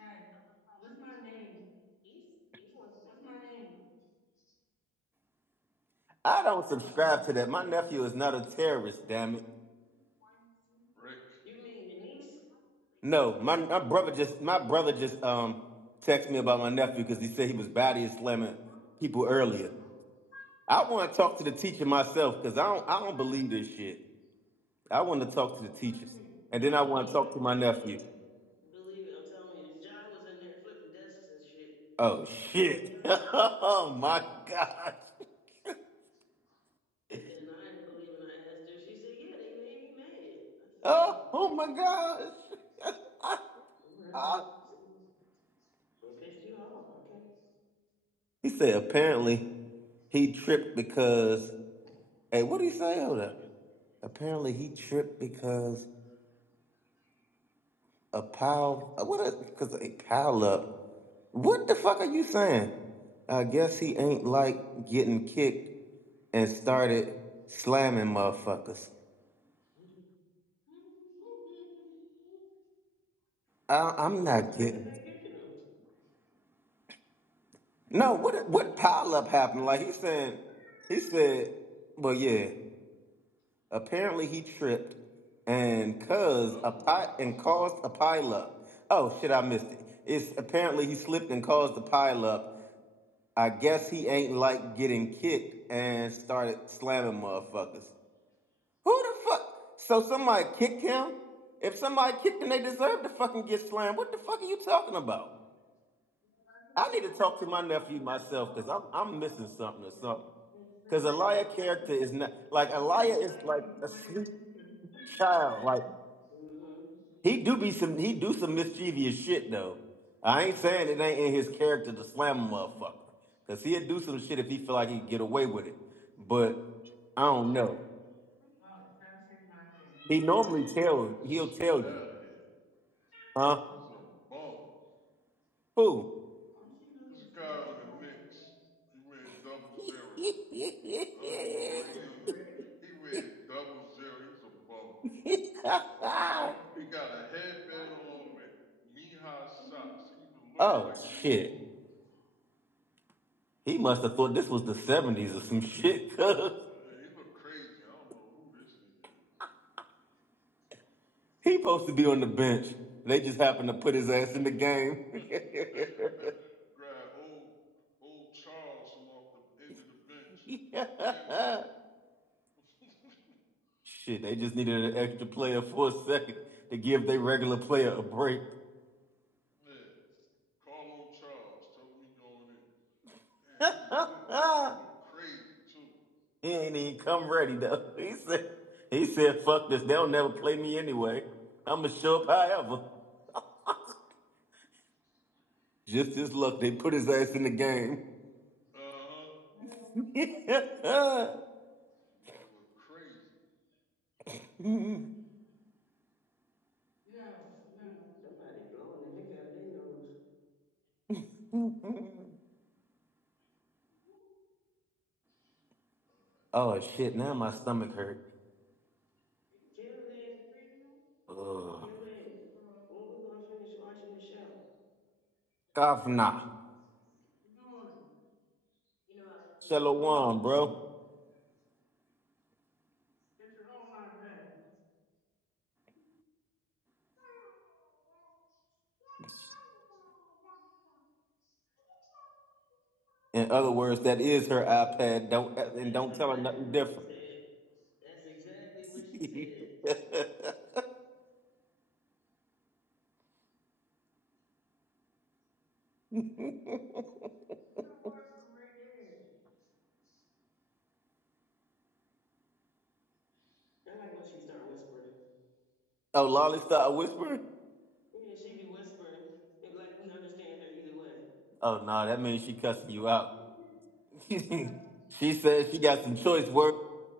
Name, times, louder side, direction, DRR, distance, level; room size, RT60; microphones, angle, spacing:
voice 1, 0.0-1.7 2.0-2.3 2.6-3.8 6.3-7.1 9.1-9.6 10.2-11.1 11.4-12.6 12.9-13.1 18.6-18.8 19.1-19.9 20.3-20.5 23.1-23.3 25.7-31.7 32.1-32.2 32.5-33.1 36.5-36.6 37.1-41.1 43.8-44.2 44.6-44.9 46.0-47.3 69.7-70.1 70.7-71.9 72.2-72.5 74.0-75.5 78.1-78.3 80.5-81.1 106.3-109.4 109.8-110.1 110.5-112.2 112.7-115.7 116.3-116.9 127.2-127.7 128.3-130.7 133.1-133.6 136.5-138.5 141.7-142.6 145.9-146.7 147.6-148.4 148.8-148.9 149.6-149.9 150.4-151.4 199.5-200.0 207.0-210.1 214.0-214.4 217.9-218.0 219.5-221.0 221.8-224.6 227.3-228.0 229.1-230.6 233.4-234.5 237.2-238.3 239.0-241.0 241.8-242.3 243.1-243.3 245.8-247.4 248.0-249.7 257.6-259.2 263.8-265.1 268.1-269.3 269.6-271.3 272.5-272.8 273.3-273.7 274.4-274.9 275.4-275.8, left 3 dB, 50° left, -4 dB, 4.8 m, -50 dB
voice 2, 6.2-9.4 13.0-15.5 16.0-18.5 19.0-19.7 20.7-24.0 24.9-26.0 26.5-28.0 32.0-34.9 35.6-35.8 40.8-42.3 42.8-43.0 43.2-43.4 44.1-44.4 48.4-49.4 50.1-51.5 52.3-53.3 54.2-55.8 58.1-60.6 61.3-62.7 63.3-65.6 66.3-67.1 67.5-68.9 73.7-74.7 77.9-80.4 80.9-81.5 82.0-82.5 83.7-84.8 85.5-88.5 88.9-89.6 90.1-92.4 93.4-95.4 95.7-97.8 98.9-99.4 99.8-101.1 101.6-105.3 106.8-110.2 110.9-113.6 114.1-114.3 115.2-115.8 117.2-119.8 120.2-122.9 123.5-125.7 126.3-126.5 127.2-127.8 130.1-131.8 133.4-133.6 135.8-136.1 140.2-141.9 143.1-143.2 145.3-146.5 150.6-151.5 153.7-156.5 159.4-159.5 161.4-162.7 163.0-165.0 165.3-166.3 170.5-171.6 173.9-176.2 176.7-178.4 183.6-184.8 186.4-188.4 188.9-191.2 191.7-192.8 193.3-193.8 195.9-198.0 199.9-201.4 202.3-202.4 204.3-205.1 211.1-211.2 211.5-212.3 216.5-218.1 221.3-221.9 225.8-226.5 229.6-230.7 243.3-246.9 249.3-249.5 249.8-250.9 256.1-257.3 266.1-267.4 271.6-273.3 274.2-274.7 275.1-276.7, right 1 dB, 10° right, 12 dB, 0.3 m, -29 dB
voice 3, 11.0-11.4 35.6-35.7 42.7-42.8 43.9-44.1 45.6-45.7 51.8-52.0 56.1-56.2 57.0-57.2 86.4-87.4 90.1-90.9 130.4-130.6 130.9-132.5 133.0-133.1 133.7-134.7 137.1-138.5 138.9-140.3 141.1-142.3 142.8-145.0 146.1-148.5 148.8-150.9 151.2-151.4 152.1-152.2 156.7-159.2 164.0-164.6 165.1-165.3 165.7-167.5 168.0-170.5 171.0-171.5 172.6-173.3 179.6-179.9 180.6-182.6 183.4-184.2 184.6-185.9 198.7-199.3 202.0-203.3 215.4-215.5 216.1-216.4 216.8-217.0 241.4-241.5 260.0-260.2 263.4-263.7, equal, 10° left, -2 dB, 2.7 m, -49 dB
9.9 x 9.5 x 6.9 m, 1.4 s
cardioid pair, 140°, 30 cm